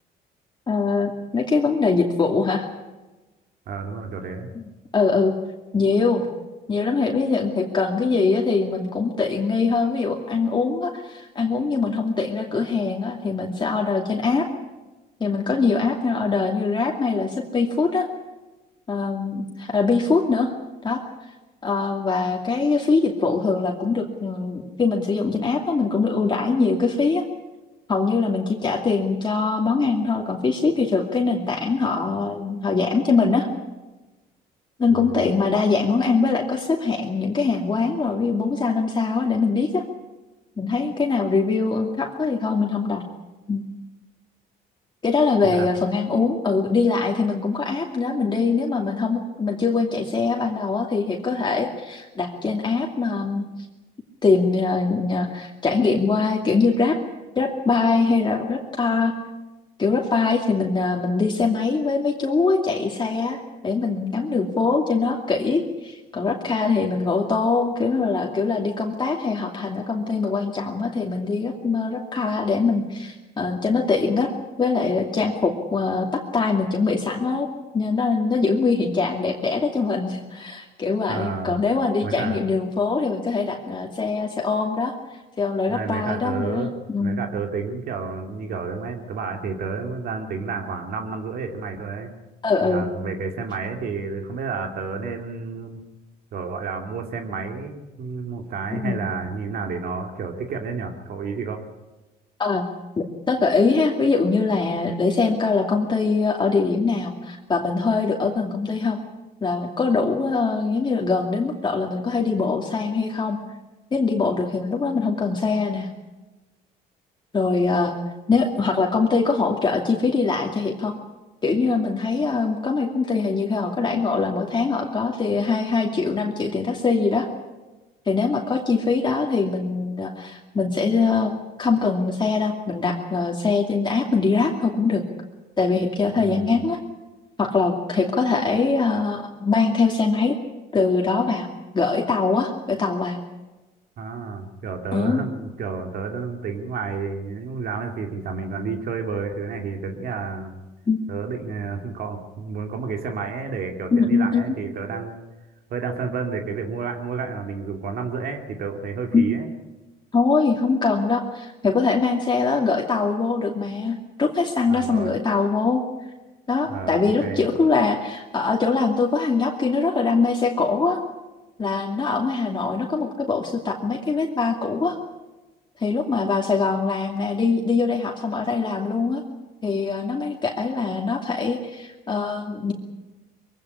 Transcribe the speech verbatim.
Ờ, mấy cái vấn đề dịch vụ hả? À đúng rồi, kiểu thế. Ừ, ừ, nhiều, nhiều lắm. Thì ví dụ thì cần cái gì á, thì mình cũng tiện nghi hơn. Ví dụ ăn uống á, ăn uống nhưng mình không tiện ra cửa hàng á, thì mình sẽ order trên app. Thì mình có nhiều app để order như Grab hay là Shopee Food á, ờ, hay là BeFood nữa đó. Ờ, và cái phí dịch vụ thường là cũng được, ừ, khi mình sử dụng trên app á, mình cũng được ưu đãi nhiều cái phí á. Hầu như là mình chỉ trả tiền cho món ăn thôi, còn phí ship thì được cái nền tảng họ họ giảm cho mình á, nên cũng tiện mà đa dạng món ăn, với lại có xếp hạng những cái hàng quán rồi, ví dụ bốn sao năm sao á, để mình biết á. Mình thấy cái nào review thấp quá thì thôi mình không đặt. Ừ. Cái đó là Đi về lại. phần ăn uống. Ừ, đi lại thì mình cũng có app đó, mình đi nếu mà mình không mình chưa quen chạy xe ban đầu á, thì thì có thể đặt trên app mà tìm ờ, ờ, trải nghiệm qua kiểu như Grab, GrabBike hay là GrabCar. Kiểu GrabBike thì mình ờ, mình đi xe máy với mấy chú á, chạy xe á, để mình ngắm đường phố cho nó kỹ. Còn GrabCar thì mình gọi ô tô, kiểu là kiểu là đi công tác hay họp hành ở công ty mà quan trọng á, thì mình đi Grab GrabCar để mình ờ, cho nó tiện á. Với lại trang phục uh, tóc tai mình chuẩn bị sẵn á, nên nó nó giữ nguyên hiện trạng đẹp đẽ đó cho mình, kiểu vậy. À, Còn nếu mà đi với trải nghiệm cả đường phố thì mình có thể đặt ờ, xe xe ôm đó, xe ôm loại này mấy GrabBike cả tớ đó nữa. Ừ. mấy cả tớ tính kiểu như kiểu lúc nãy tớ bảo ấy, thì tớ đang tính là khoảng năm năm rưỡi để cho mày thôi đấy. Ừ, Thì là ừ. về cái xe máy ấy thì không biết là tớ nên rồi gọi là mua xe máy một cái hay là như thế nào để nó kiểu tiết kiệm nhất nhỉ, có ý gì không? Ờ, tớ gợi ý ha, ví dụ như là để xem coi là công ty ở địa điểm nào và mình thuê được ở gần công ty không, là có đủ ờ, giống như là gần đến mức độ là mình có thể đi bộ sang hay không. Nếu mình đi bộ được thì lúc đó mình không cần xe nè. Rồi ờ, nếu hoặc là công ty có hỗ trợ chi phí đi lại cho Hiệp không? Kiểu như là mình thấy ờ, có mấy công ty hình như họ có đãi ngộ là mỗi tháng họ có thì hai hai triệu năm triệu tiền taxi gì đó. Thì nếu mà có chi phí đó thì mình ờ, mình sẽ ờ, không cần xe đâu, mình đặt ờ, xe trên app mình đi Grab thôi cũng được. Tại vì Hiệp chơi Ừ. thời gian ngắn á. Hoặc là Hiệp có thể ờ, mang theo xe máy từ đó vào, gửi tàu á, gửi tàu vào. À, kiểu tớ Ừ. kiểu tớ đang tính ngoài những lúc giáo này thì thỉnh thoảng mình còn đi chơi bời thứ này thì tớ nghĩ là Ừ. tớ định ờ, có muốn có một cái xe máy ấy để kiểu Ừ. tiện đi lại ấy, thì tớ đang hơi đang phân vân về cái việc mua lại mua lại là mình dùng có năm rưỡi ấy, thì tớ cũng thấy hơi Ừ. phí ấy. Thôi không cần đâu, thì có thể mang xe đó gửi tàu vô được mà, rút hết xăng đó À xong rồi rồi, gửi tàu vô đó. Tại à, vì ok. lúc trước là ở chỗ làm tôi có thằng nhóc kia nó rất là đam mê xe cổ á, là nó ở ngoài Hà Nội nó có một cái bộ sưu tập mấy cái Vespa cũ á. Thì lúc mà vào Sài Gòn làm nè, đi đi vô đây học xong ở đây làm luôn á, thì ờ, nó mới kể là nó phải ờ,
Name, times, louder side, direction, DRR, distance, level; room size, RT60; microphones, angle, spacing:
voice 1, 0.7-2.7 4.5-4.6 4.9-5.3 5.7-6.3 6.7-14.5 15.2-18.1 18.9-20.5 20.8-21.0 21.6-27.2 27.9-33.5 34.8-39.8 40.6-43.0 43.5-43.6 45.0-53.4 54.2-57.0 57.4-59.1 59.8-74.3 74.6-77.5 77.7-84.9 85.4-87.2 92.4-92.9 98.7-99.0 102.4-102.7 103.0-109.0 109.4-113.4 113.9-115.9 117.3-117.9 118.3-120.9 121.4-127.3 128.1-131.3 131.6-135.0 135.6-136.8 137.4-140.3 140.7-141.5 141.7-143.2 144.9-145.2 150.9-151.0 153.9-154.6 159.1-159.3 160.1-165.8 166.5-171.0 171.6-175.0 175.8-179.2 179.6-182.7, left 4 dB, 25° left, 0 dB, 2.6 m, -22 dB
voice 2, 3.7-4.5 34.9-35.4 45.4-45.7 81.1-81.6 82.0-82.4 85.7-86.7 87.0-92.1 92.6-95.8 96.3-101.6 136.2-136.7 144.0-150.5 151.1-155.2 155.7-159.5 164.7-165.2 166.7-167.5, right 5 dB, 65° right, 4 dB, 2.7 m, -30 dB
22.5 x 17.0 x 9.8 m, 1.1 s
cardioid pair, 110°, 17 cm